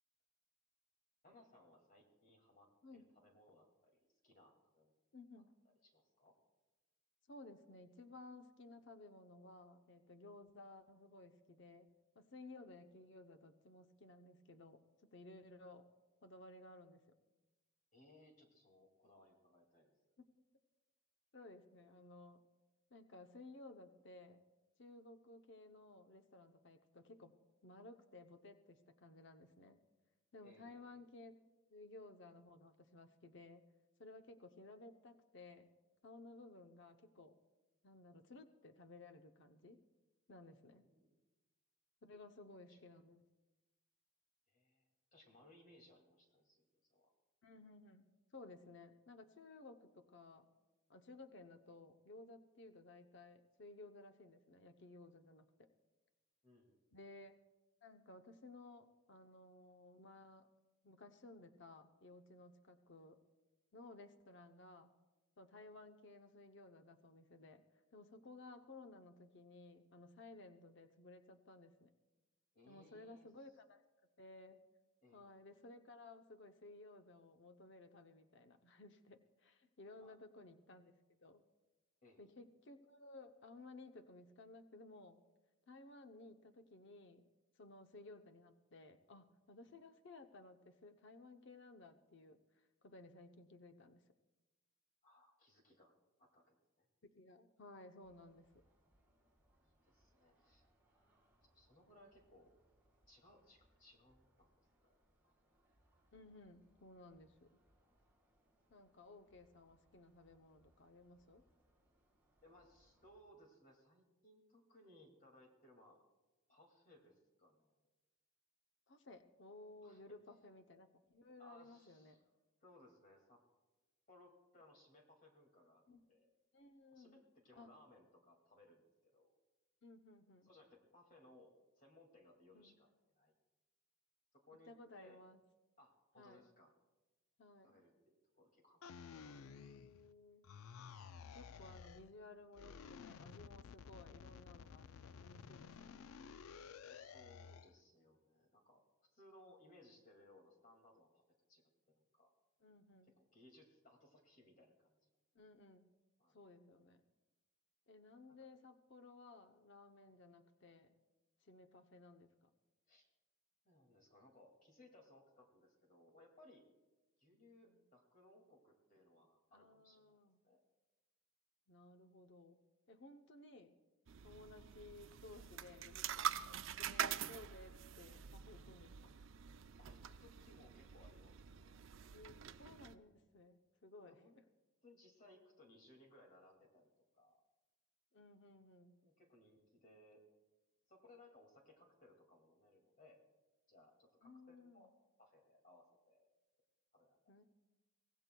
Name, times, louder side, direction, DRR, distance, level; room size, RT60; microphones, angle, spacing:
voice 1, 1.2-4.9 5.8-6.4 17.9-19.9 30.4-31.0 40.8-41.2 42.7-42.8 44.5-47.1 56.4-57.0 72.5-73.3 75.0-75.2 80.0-80.1 82.0-82.3 95.0-96.9 99.8-100.6 101.4-102.5 103.1-104.5 104.8-105.0 105.2-105.3 112.4-116.0 116.5-117.8 119.8-120.0 121.4-122.2 122.6-123.4 124.1-125.8 126.1-126.3 126.9-129.3 130.4-133.3 134.3-135.2 135.8-136.7 137.6-139.2 146.5-148.8 149.1-151.2 151.5-152.3 153.3-155.0 156.2-156.4 158.4-158.5 162.9-163.1 163.6-166.6 167.2-170.2 170.4-170.6 179.8-181.7 184.0-184.3 184.8-186.9 187.2-187.4 189.0-190.2 190.9-193.2 193.7-194.9 195.2-196.3 196.9-197.2, left 1 dB, 40° left, 1 dB, 2.2 m, -65 dB
voice 2, 5.1-5.5 7.3-11.9 12.1-15.9 16.2-17.0 20.2-20.3 21.3-22.4 22.9-24.5 24.8-27.3 27.6-29.9 30.3-31.3 31.7-33.6 34.0-35.7 36.0-37.4 37.8-39.8 40.3-40.9 42.0-43.2 47.4-50.5 50.9-55.7 56.9-57.3 57.8-60.5 60.8-63.2 63.7-64.9 65.4-67.6 67.9-71.9 72.7-73.8 74.2-74.6 75.1-81.4 82.2-85.2 85.7-87.3 87.6-94.0 97.0-98.5 106.1-107.6 108.7-111.4 118.9-122.2 125.9-126.0 126.5-127.2 127.6-127.7 129.8-130.5 132.5-132.8 134.6-135.4 136.2-136.5 137.4-137.8 139.4-140.5 141.3-146.1 152.6-153.2 155.3-155.9 156.3-157.0 157.9-161.0 161.4-162.5 167.3-167.8 169.5-170.4 171.7-172.6 172.9-173.7 174.2-176.3 176.7-179.2 182.1-184.2 188.1-189.0 194.2-194.9 197.3-197.4, left 2 dB, 55° left, 6 dB, 0.7 m, -58 dB
sound 1, 98.0-113.2, right 1 dB, 10° right, 3.9 m, -76 dB
sound 2, 138.8-140.1 140.4-142.1 142.5-147.7, left 6 dB, 90° left, 0.4 m, -54 dB
sound 3, 174.1-182.9, right 8 dB, 65° right, 0.5 m, -45 dB
24.0 x 17.5 x 2.3 m, 1.1 s
head